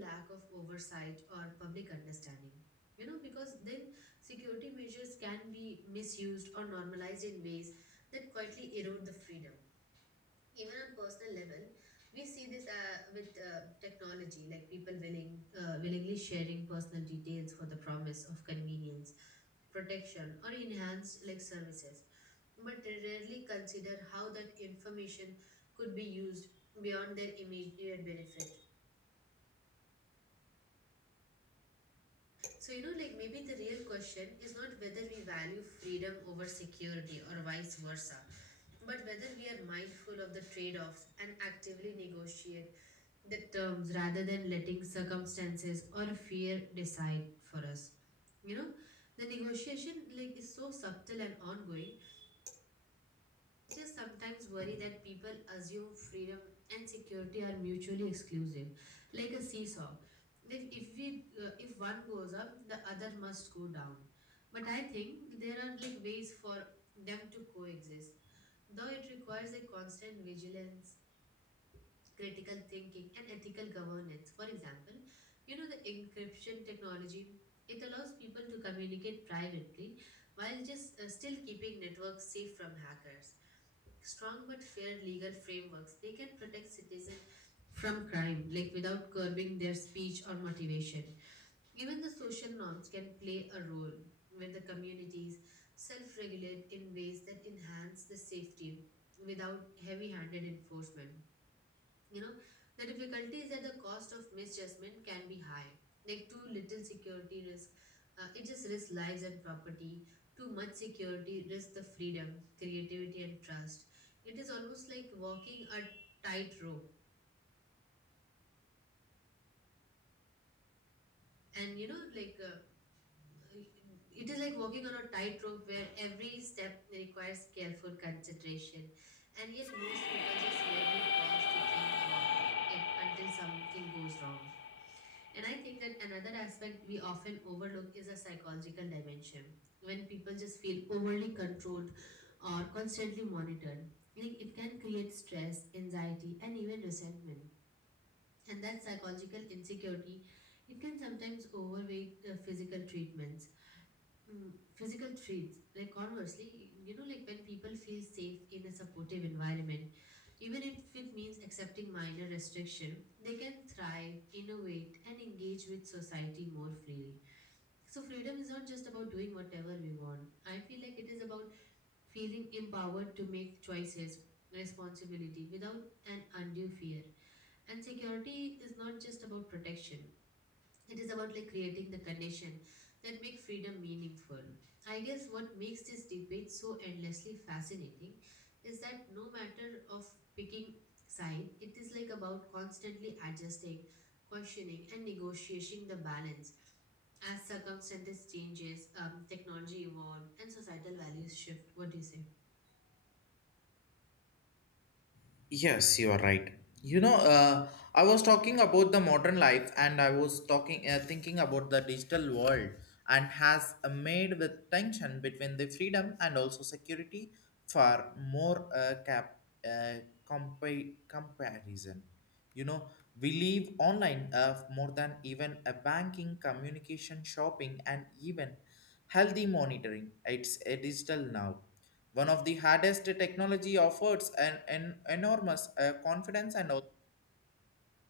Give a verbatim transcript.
lack of oversight or public understanding. You know, because then security measures can be misused or normalized in ways that quietly erode the freedom. Even on personal level, we see this uh, with uh, technology, like people willing uh, willingly sharing personal details for the promise of convenience, protection, or enhanced like services, but they rarely consider how that information could be used beyond their immediate benefit. So, you know, like maybe the real question is not whether we value freedom over security or vice versa, but whether we are mindful of the trade offs and actively negotiate the terms rather than letting circumstances or fear decide for us. You know, the negotiation like is so subtle and ongoing. I just sometimes worry that people assume freedom and security are mutually exclusive, like a seesaw. Like if we, uh, if one goes up, the other must go down. But I think there are like ways for them to coexist, though it requires a constant vigilance, critical thinking, and ethical governance. For example, you know the encryption technology. It allows people to communicate privately while just uh, still keeping networks safe from hackers. Strong but fair legal frameworks they can protect citizens from crime, like without curbing their speech or motivation. Even the social norms can play a role where the communities self regulate in ways that enhance the safety without heavy handed enforcement. You know, the difficulty is that the cost of misjudgment can be high. Like too little security risk, uh, it just risks lives and property. Too much security risks the freedom, creativity, and trust. It is almost like walking a tightrope. And you know, like uh, it is like walking on a tightrope where every step requires careful consideration, and yet most people just rarely pause to think about it until something goes wrong. And I think that another aspect we often overlook is a psychological dimension. When people just feel overly controlled or constantly monitored, like it can create stress, anxiety, and even resentment. And that psychological insecurity, it can sometimes overweight uh, physical treatments. Mm, physical treats, like conversely, you know, like when people feel safe in a supportive environment, even if it means accepting minor restriction, they can thrive, innovate, and engage with society more freely. So freedom is not just about doing whatever we want. I feel like it is about feeling empowered to make choices, responsibility without an undue fear. And security is not just about protection. It is about like creating the condition that make freedom meaningful. I guess what makes this debate so endlessly fascinating is that no matter of picking side, it is like about constantly adjusting, questioning, and negotiating the balance as circumstances changes, um, technology evolve, and societal values shift. What do you say? Yes, you are right. You know, uh, I was talking about the modern life, and I was talking, uh, thinking about the digital world, and has uh, made with tension between the freedom and also security for more uh, cap uh, compa- comparison. You know, we live online uh, more than even a banking, communication, shopping, and even healthy monitoring. It's a digital now, one of the hardest technology offers an, an enormous uh, confidence and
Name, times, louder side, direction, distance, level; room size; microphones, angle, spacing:
voice 1, 0.0-2.6 3.0-9.6 10.5-19.4 19.7-26.4 26.7-28.6 32.4-47.9 48.4-52.3 53.7-66.6 66.9-70.8 72.2-77.4 77.7-83.6 84.0-98.8 99.2-101.2 102.1-105.7 106.0-116.8 121.5-122.6 123.2-132.3 132.7-134.5 134.9-139.5 139.8-143.9 144.2-147.5 148.4-153.8 154.3-155.5 155.7-167.6 167.9-171.7 172.1-174.1 174.5-180.1 180.9-190.7 191.1-196.7 197.2-202.2, left 1 dB, 65° right, 5.6 m, -46 dB
sound 1, 129.6-135.5, left 7 dB, 90° left, 0.9 m, -36 dB
voice 2, 205.5-212.8 213.1-217.3 217.7-219.4 219.6-222.0 222.6-228.6 229.1-231.6 232.1-236.8, left 5 dB, 55° left, 0.5 m, -31 dB
11.0 x 6.3 x 8.6 m
head